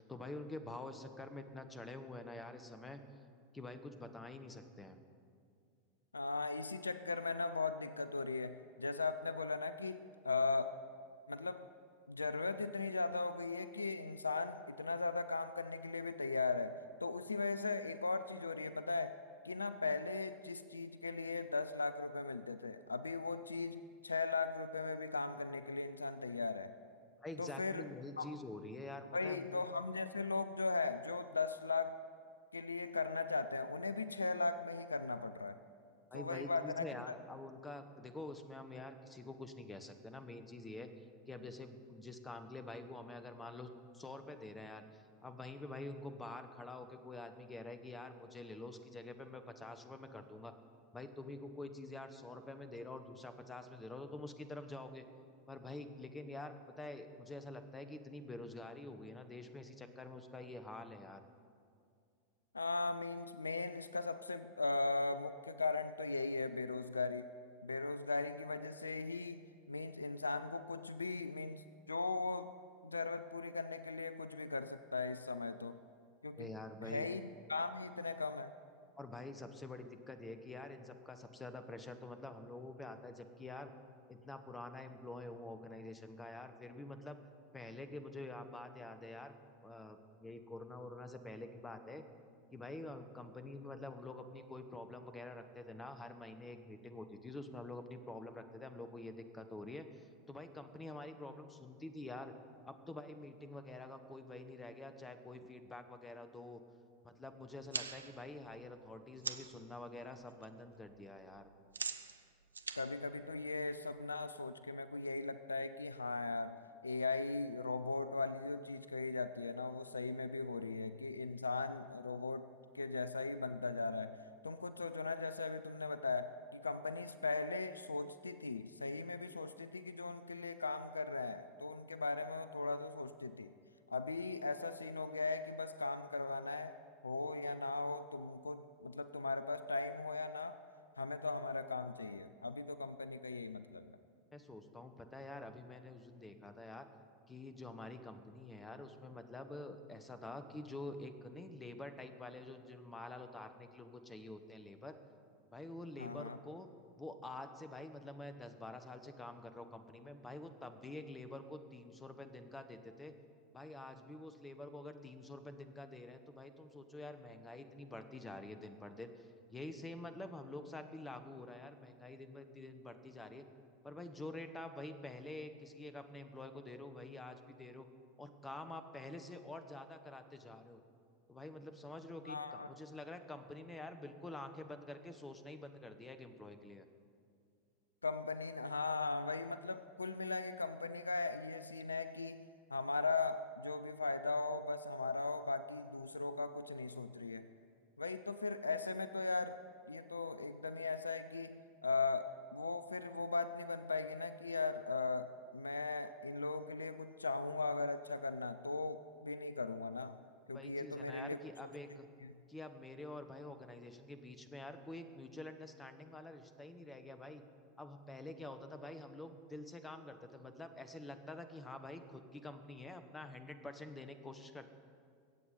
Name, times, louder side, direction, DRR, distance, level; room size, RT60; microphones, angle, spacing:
voice 1, 0.0-3.0 3.5-5.0 27.2-29.6 36.1-50.5 50.9-55.0 55.5-61.2 76.4-77.1 79.0-83.7 84.1-87.2 87.5-89.3 89.6-92.0 92.5-102.3 102.6-106.6 107.0-111.5 144.3-146.9 147.3-155.0 155.5-156.7 157.0-163.1 163.5-173.4 173.8-177.9 178.2-180.8 181.3-186.9 210.5-212.1 212.5-217.4 217.8-224.7, left 2 dB, 15° left, 9 dB, 1.2 m, -48 dB
voice 2, 6.1-10.8 11.3-11.7 12.1-19.2 19.4-26.7 27.4-27.9 28.2-28.3 29.1-32.0 32.5-35.6 36.1-36.9 62.5-67.3 67.6-72.5 72.8-75.8 76.2-76.5 76.8-78.5 112.7-116.6 116.8-122.5 122.7-133.5 133.9-140.6 141.0-144.0 156.0-156.4 182.2-182.7 188.0-197.5 198.0-199.6 199.9-210.2 210.5-211.4, left 4 dB, 85° left, 14 dB, 0.3 m, -38 dB
sound 1, 107.5-109.6 110.0-110.5 110.7-114.0, right 5 dB, 80° right, 0.5 m, -44 dB
22.0 x 8.5 x 5.5 m, 2.2 s
figure-of-eight pair, 85°, 0 cm